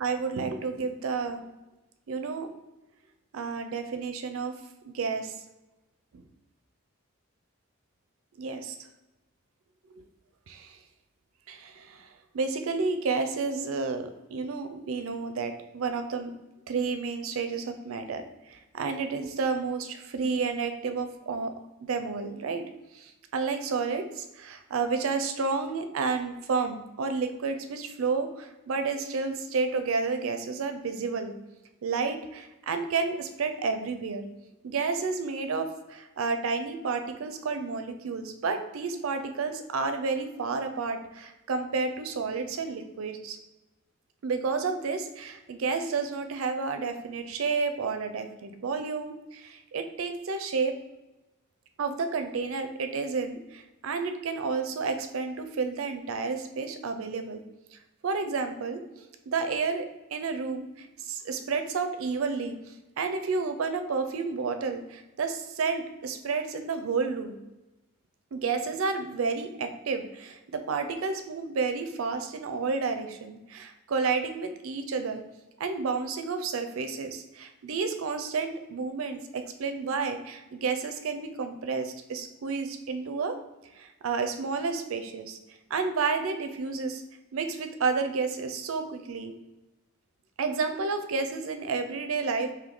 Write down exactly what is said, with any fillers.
I would like to give the, you know, uh, definition of gas. Yes. Basically, gas is, uh, you know, we know that one of the three main stages of matter, and it is the most free and active of all, them all, right? Unlike solids, uh, which are strong and firm, or liquids which flow but still stay together, gases are visible, light, and can spread everywhere. Gas is made of uh, tiny particles called molecules, but these particles are very far apart compared to solids and liquids. Because of this, gas does not have a definite shape or a definite volume. It takes the shape of the container it is in, and it can also expand to fill the entire space available. For example, the air in a room s- spreads out evenly, and if you open a perfume bottle, the scent spreads in the whole room. Gases are very active. The particles move very fast in all directions, colliding with each other and bouncing off surfaces. These constant movements explain why gases can be compressed, squeezed into a uh, smaller spaces, and why they diffuses mix with other gases so quickly. Example of gases in everyday life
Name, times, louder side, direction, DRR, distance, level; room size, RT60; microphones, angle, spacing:
voice 1, 0.0-1.4 2.1-2.5 3.3-4.6 4.8-5.3 8.4-8.8 9.9-10.0 10.5-10.8 11.5-12.1 12.3-16.3 16.7-21.5 21.8-22.6 22.9-31.3 31.8-34.3 34.6-43.4 44.2-50.7 51.8-57.4 57.7-62.6 63.0-67.4 68.3-75.2 75.6-83.4 83.7-85.4 85.7-87.0 87.3-89.3 90.4-92.5, right 4 dB, 90° right, 7 dB, 0.5 m, -31 dB
3.5 x 2.7 x 3.8 m, 1.0 s
head